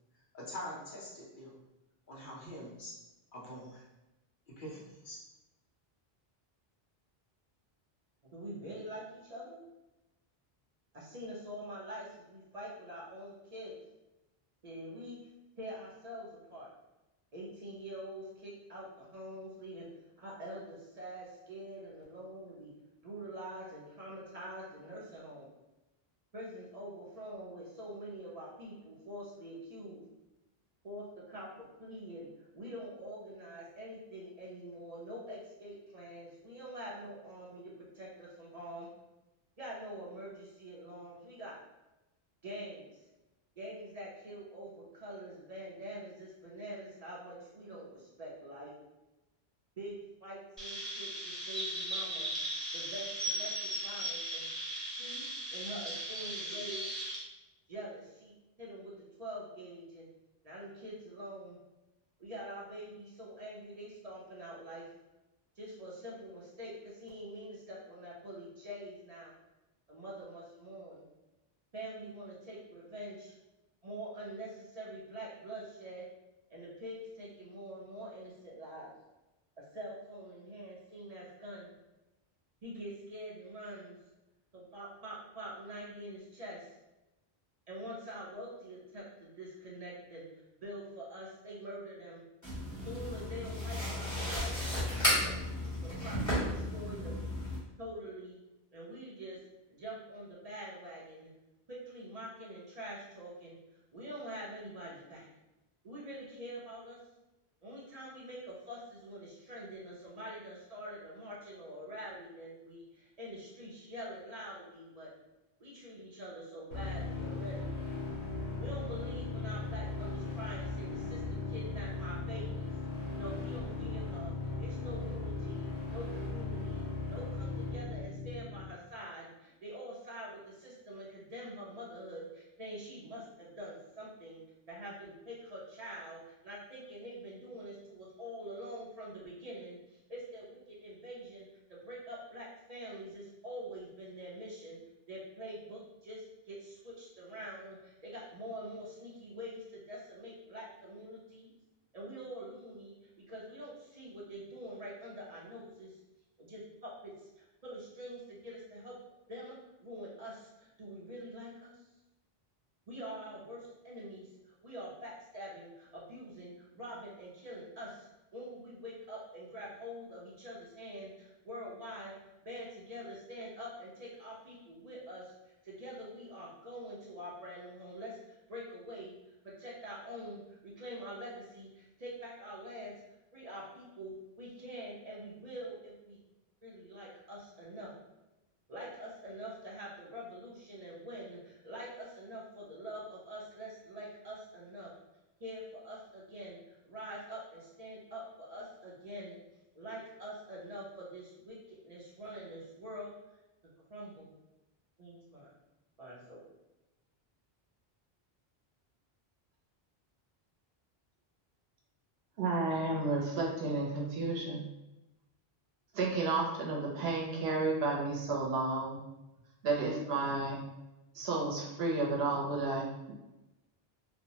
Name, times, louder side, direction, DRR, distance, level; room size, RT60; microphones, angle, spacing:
voice 1, 0.3-1.5 2.1-2.9 3.3-3.8 4.5-5.2, left 1 dB, 55° left, -4 dB, 0.8 m, -44 dB
voice 2, 8.3-9.6 10.9-13.7 14.6-15.2 15.6-16.7 17.3-19.9 20.2-22.7 23.0-25.5 26.3-30.0 30.8-38.9 39.6-41.6 42.4-43.0 43.6-48.7 49.8-52.3 52.7-54.5 55.0-57.1 57.7-58.3 58.6-58.9 59.2-60.1 60.4-61.6 62.2-64.9 65.6-69.3 69.9-71.0 71.7-73.3 73.8-76.0 76.5-78.9 79.6-81.7 82.6-84.0 84.5-86.7 87.7-92.2 92.8-97.3 97.8-98.4 98.7-99.4 99.7-101.3 101.7-103.6 103.9-105.3 105.8-107.0 107.6-115.1 115.6-117.7 118.6-122.8 123.1-134.4 134.7-144.8 145.1-151.5 151.9-156.0 156.4-158.9 159.3-161.8 162.9-172.1 172.4-179.1 179.4-182.9 183.3-186.2 186.6-187.9 188.7-194.9 195.4-199.4 199.7-203.1 203.9-204.3 205.0-205.5 206.0-206.4, equal, 45° right, -5 dB, 0.6 m, -45 dB
Chirp tweet, 50.6-57.1, right 1 dB, ahead, 0.4 m, -37 dB
sound 1, 92.4-97.6, equal, 15° left, 1.2 m, -34 dB
sound 2, 116.7-128.7, left 3 dB, 90° left, 1.0 m, -38 dB
voice 3, 212.4-214.7 215.9-219.0 219.6-220.6 221.1-223.1, right 3 dB, 80° right, -1 dB, 0.8 m, -32 dB
2.5 x 2.1 x 2.8 m, 0.99 s
omnidirectional pair, 1.0 m